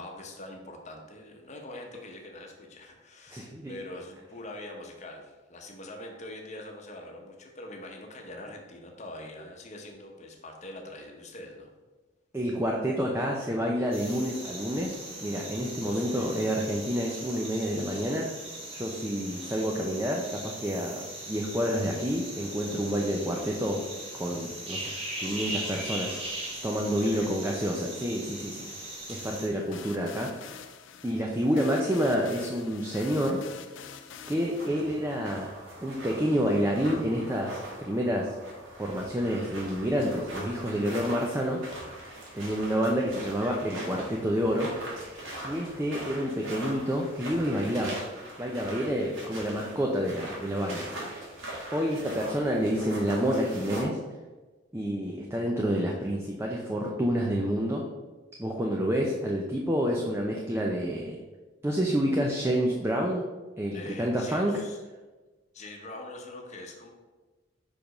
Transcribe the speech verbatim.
que es tan importante. No hay como gente que dice que no se escucha, sí. Pero es pura vida musical. Lastimosamente hoy en día eso no se valora mucho, pero me imagino que allá en Argentina todavía sigue siendo pues, parte de la tradición de ustedes, ¿no? El cuarteto acá se baila de lunes a lunes. Mira, en este momento en Argentina es una y media de la mañana. Yo si salgo a caminar, capaz que a diez cuadras de aquí encuentro un baile de cuarteto con no sé, quinientas personas tomando vino con gaseosa. Sí, sí, sí, sí. Es parte de la cultura acá. Y la figura máxima es un señor que él era un pequeño bailarín en estas primeras formaciones de inmigrantes. Los hijos de Leonor Marzano tenían una banda que se llamaba El Cuarteto de Oro. Y este era un pequeñito que iba y bailaba. Bailaba y era como la mascota de la, de la banda. Hoy esta persona le dicen la Mona Jiménez y está dentro de las principales fortunas del mundo. Vos cuando lo ves, al tipo es una mezcla de... No sé si ubicas James Brown, el que canta funk. James Brown es uno que es como...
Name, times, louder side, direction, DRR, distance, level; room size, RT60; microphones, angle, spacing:
voice 1, 0.0-11.7 15.8-16.3 26.8-27.5 63.7-64.8 65.5-66.9, left 1 dB, 35° left, 1 dB, 1.0 m, -43 dB
voice 2, 3.3-3.7 12.3-23.8 24.1-24.9 25.2-26.2 26.6-30.3 31.0-33.4 34.3-35.5 35.8-38.3 38.8-41.6 42.3-44.7 45.4-48.0 48.4-50.9 51.7-54.0 54.7-57.8 58.4-61.2 61.6-63.2 63.6-64.5, equal, 15° right, -1 dB, 0.6 m, -28 dB
sound 1, 13.9-29.5, right 1 dB, 30° right, 1.7 m, -39 dB
sound 2, 29.1-34.7, left 7 dB, 75° left, 0.5 m, -46 dB
sound 3, 34.3-53.8, right 1 dB, 80° right, 2.2 m, -41 dB
5.3 x 5.0 x 5.0 m, 1.2 s
head